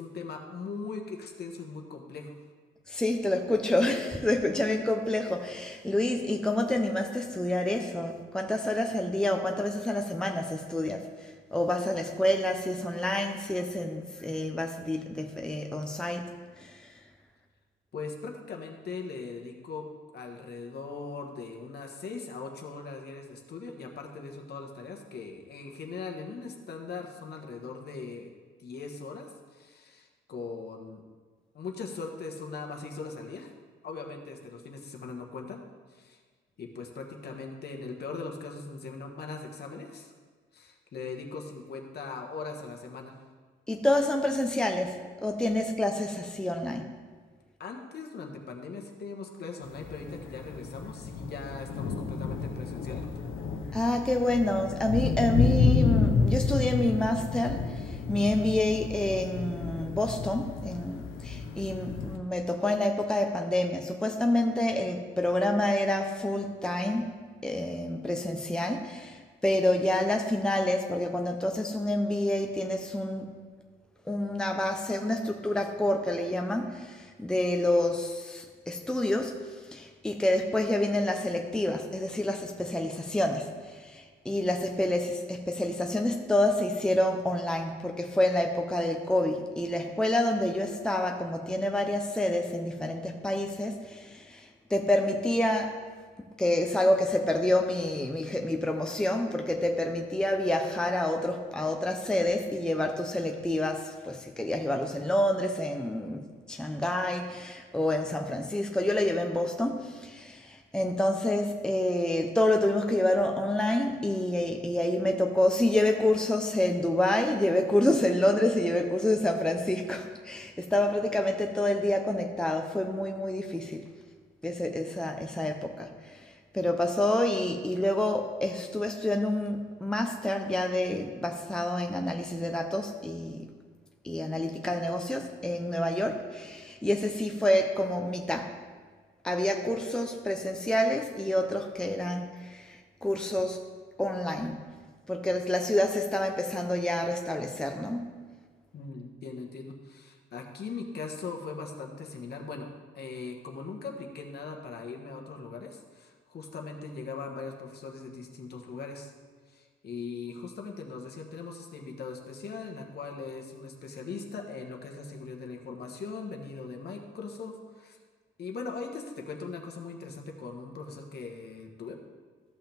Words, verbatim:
un tema muy extenso y muy complejo. Sí, te lo escucho, se escucha bien complejo. Luis, ¿y cómo te animaste a estudiar eso? ¿Cuántas horas al día o cuántas veces a la semana estudias? ¿O vas a la escuela, si es online, si es en, eh, vas de, de, eh, on-site? Pues prácticamente le dedico alrededor de unas seis a ocho horas diarias de estudio y aparte de eso todas las tareas que en general en un estándar son alrededor de diez horas, con mucha suerte son nada más seis horas al día. Obviamente este, los fines de semana no cuentan y pues prácticamente en el peor de los casos en semanas de exámenes le dedico cincuenta horas a la semana. ¿Y todas son presenciales o tienes clases así online? Antes, durante pandemia, sí teníamos clases online, pero ahorita que ya regresamos, sí ya estamos completamente presencial. Ah, qué bueno. A mí, a mí yo estudié mi máster, mi M B A en Boston, en, y me tocó en la época de pandemia. Supuestamente el programa era full time, eh, presencial, pero ya las finales, porque cuando tú haces un M B A tienes un, una base, una estructura core que le llaman, de los estudios y que después ya vienen las selectivas, es decir, las especializaciones. Y las especializaciones todas se hicieron online porque fue en la época del COVID. Y la escuela donde yo estaba, como tiene varias sedes en diferentes países, te permitía, que es algo que se perdió mi, mi, mi promoción, porque te permitía viajar a, otros, a otras sedes y llevar tus selectivas, pues si querías llevarlos en Londres, en Shanghái o en San Francisco. Yo la llevé en Boston. Entonces, eh, todo lo tuvimos que llevar online y, y ahí me tocó. Sí, llevé cursos en Dubái, llevé cursos en Londres y llevé cursos en San Francisco. Estaba prácticamente todo el día conectado. Fue muy, muy difícil ese, esa, esa época. Pero pasó y, y luego estuve estudiando un máster ya de, basado en análisis de datos y y analítica de negocios en Nueva York, y ese sí fue como mitad. Había cursos presenciales y otros que eran cursos online, porque la ciudad se estaba empezando ya a restablecer, ¿no? Entiendo, entiendo. Aquí en mi caso fue bastante similar. Bueno, eh, como nunca apliqué nada para irme a otros lugares, justamente llegaban varios profesores de distintos lugares. Y justamente nos decían, tenemos este invitado especial, en la cual es un especialista en lo que es la seguridad de la información, venido de Microsoft. Y bueno, ahorita te cuento una cosa muy interesante con un profesor que tuve.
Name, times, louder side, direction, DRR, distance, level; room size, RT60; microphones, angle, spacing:
voice 1, 0.0-2.4 17.9-19.8 20.1-28.3 28.6-31.0 31.5-33.5 33.8-36.2 36.6-40.1 40.5-43.1 47.6-53.1 148.7-152.7 152.9-159.1 159.5-168.0 168.4-172.0, left 4 dB, 55° left, 2 dB, 1.3 m, -40 dB
voice 2, 2.9-11.1 11.5-16.3 16.6-16.9 43.7-46.9 53.7-67.1 67.4-73.3 74.1-95.8 96.4-123.9 124.4-125.9 126.5-133.5 134.0-138.6 139.2-143.7 144.0-144.6 145.1-148.1, left 1 dB, 5° left, 3 dB, 0.7 m, -28 dB
sound 1, 49.6-62.1, left 5 dB, 85° left, 0.8 m, -30 dB
14.5 x 5.7 x 3.4 m, 1.5 s
cardioid pair, 90°, 20 cm